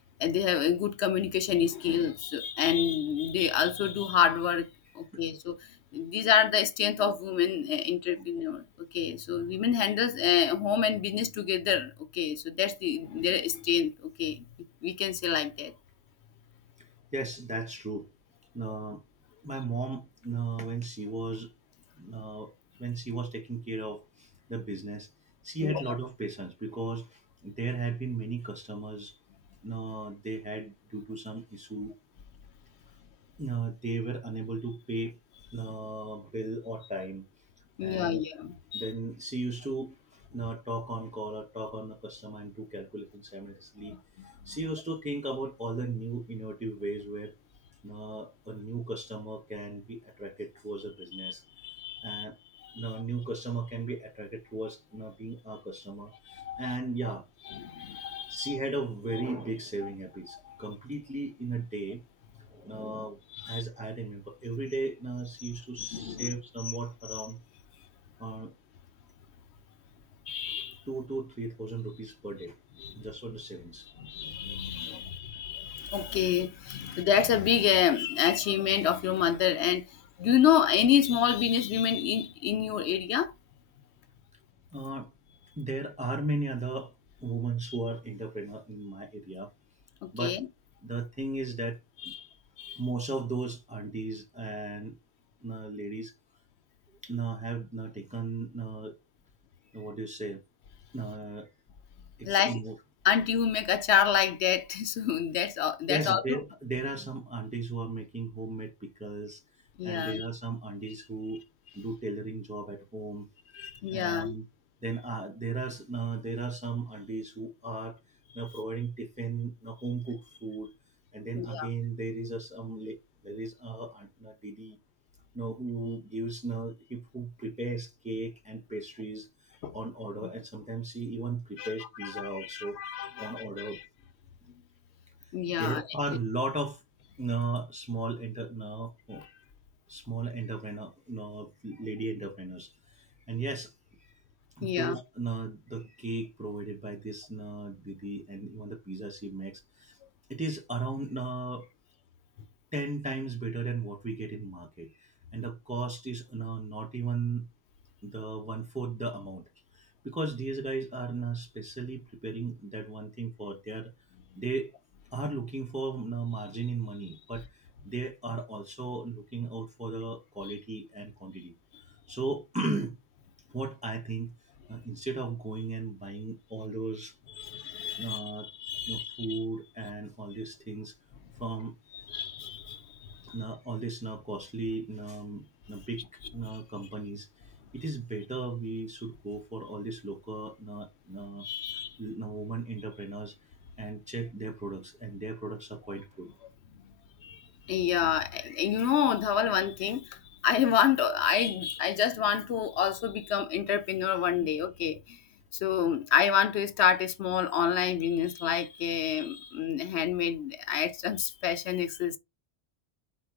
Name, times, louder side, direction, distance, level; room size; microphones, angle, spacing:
voice 1, 0.2-4.7 5.0-5.6 5.9-14.4 14.8-15.7 25.6-25.7 37.8-38.9 44.2-44.3 51.1-51.3 51.6-52.3 52.7-52.9 56.3-56.7 57.5-58.6 63.4-63.6 65.4-65.5 65.8-66.3 66.6-66.8 67.0-67.2 70.3-70.8 72.8-72.9 74.0-79.8 80.2-83.3 90.0-90.5 92.0-92.3 92.6-92.8 102.2-102.6 103.0-106.4 109.8-110.3 113.5-114.3 121.3-121.7 129.6-129.8 130.2-130.3 131.6-133.8 135.3-135.8 139.1-139.2 144.6-145.0 164.3-164.4 170.4-170.5 177.4-178.3 178.6-179.4 181.9-183.4 191.4-192.0 196.8-196.9 197.2-197.4 197.7-205.2 205.6-212.2, left 9 dB, 75° left, 0.8 m, -28 dB
voice 2, 16.8-18.1 18.5-19.0 19.4-21.5 21.9-22.5 22.8-25.1 25.4-29.2 29.6-31.9 33.4-35.2 35.5-37.2 37.8-38.2 38.7-44.0 44.2-47.3 47.8-51.4 52.0-52.4 52.7-57.3 58.3-62.0 62.5-63.2 63.5-67.4 68.2-68.5 70.9-72.6 72.9-73.9 74.9-75.0 84.7-85.1 85.6-86.9 87.2-89.5 90.1-90.4 90.8-92.1 92.7-95.0 95.4-96.1 96.9-99.0 99.7-100.4 100.9-101.5 102.2-102.8 105.9-109.4 109.8-111.4 111.7-113.3 113.9-114.4 114.8-118.0 118.3-120.7 121.1-123.0 123.2-124.8 125.3-132.8 133.2-133.8 135.5-136.8 137.2-139.3 139.9-143.7 144.6-150.0 150.3-151.7 152.7-157.5 158.0-159.4 159.7-163.9 164.4-164.7 165.1-171.5 172.1-173.0 173.5-174.3 174.7-177.1 178.0-178.5 178.9-181.0 181.4-181.7 183.2-187.3 187.7-191.4 192.0-193.4 193.8-196.3 204.4-204.5, right 3 dB, 10° right, 0.7 m, -36 dB
4.5 x 2.2 x 4.6 m
omnidirectional pair, 1.1 m